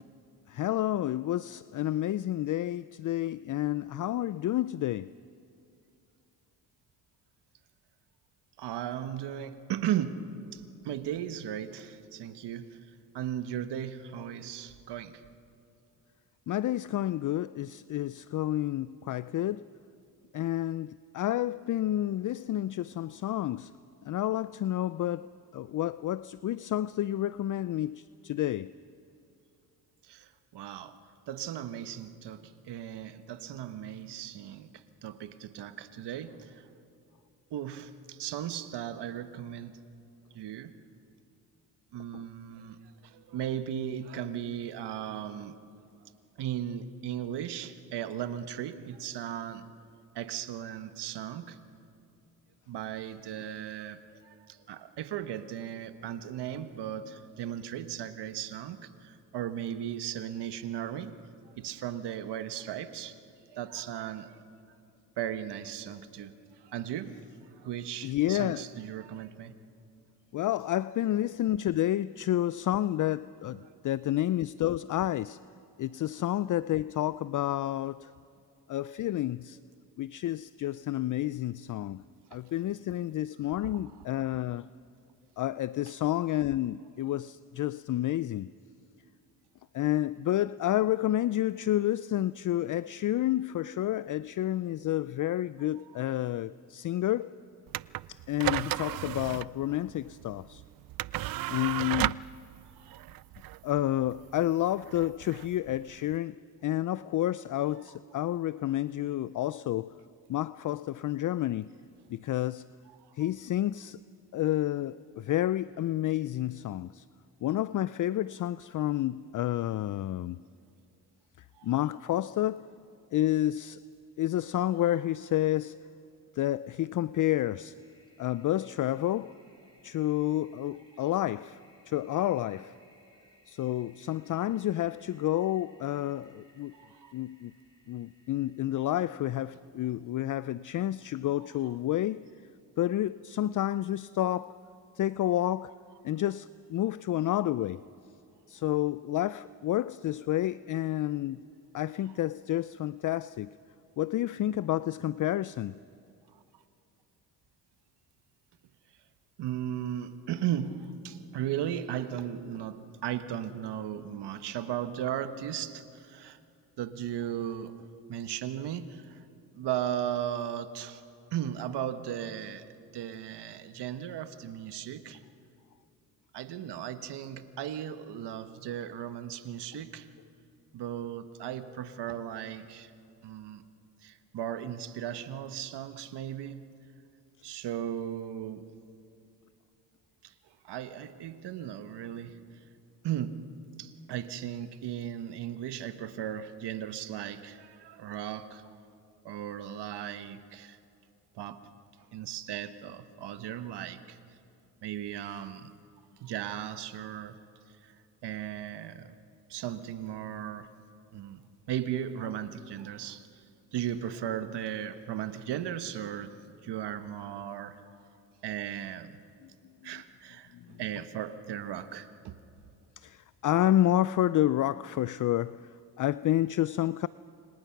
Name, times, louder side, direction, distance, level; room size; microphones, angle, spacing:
voice 1, 0.5-5.1 16.5-19.7 20.3-23.7 24.0-28.7 42.1-42.2 68.0-68.7 70.3-75.4 75.8-78.1 78.7-79.6 80.0-82.0 82.3-84.7 85.4-88.5 89.7-97.3 98.1-100.6 101.5-102.2 103.6-109.9 110.3-111.7 112.1-112.7 113.2-114.0 114.3-117.0 117.4-120.4 121.6-122.6 123.1-123.8 124.2-125.8 126.3-127.8 128.2-129.3 129.8-131.6 131.9-132.7 133.5-136.7 137.1-137.5 137.9-142.2 142.8-144.6 145.0-145.8 146.0-147.8 148.5-151.4 151.7-153.6 154.0-155.8 219.4-219.5 219.8-219.9 220.5-220.6 223.0-227.1, left 13 dB, 50° left, 0.5 m, -30 dB
voice 2, 8.6-12.8 13.1-15.2 30.0-31.0 31.3-36.7 37.5-39.8 40.3-40.8 41.9-45.6 46.4-49.7 50.1-51.6 52.7-61.2 61.6-63.2 63.5-64.3 65.2-67.2 67.6-69.5 83.7-83.8 102.8-103.0 113.2-113.3 121.6-121.7 136.7-137.1 159.4-166.4 166.8-169.2 169.5-171.0 171.3-172.7 172.9-175.2 176.3-180.1 180.7-182.9 183.2-183.6 184.0-186.7 187.4-188.7 190.2-190.3 190.6-192.4 193.0-193.5 193.8-198.6 199.2-200.8 201.3-201.6 202.1-204.2 204.8-205.7 206.2-207.4 207.8-207.9 208.2-209.2 209.5-210.7 211.1-213.4 213.7-216.4 216.6-217.8 218.4-219.2 219.8-222.4, right 10 dB, 70° right, 1.4 m, -36 dB
sound 1, 97.7-106.2, right 15 dB, 55° right, 0.5 m, -35 dB
Toilet flush, 127.8-139.3, left 1 dB, 10° left, 6.6 m, -64 dB
29.5 x 26.0 x 5.9 m
supercardioid pair, 60°, 42 cm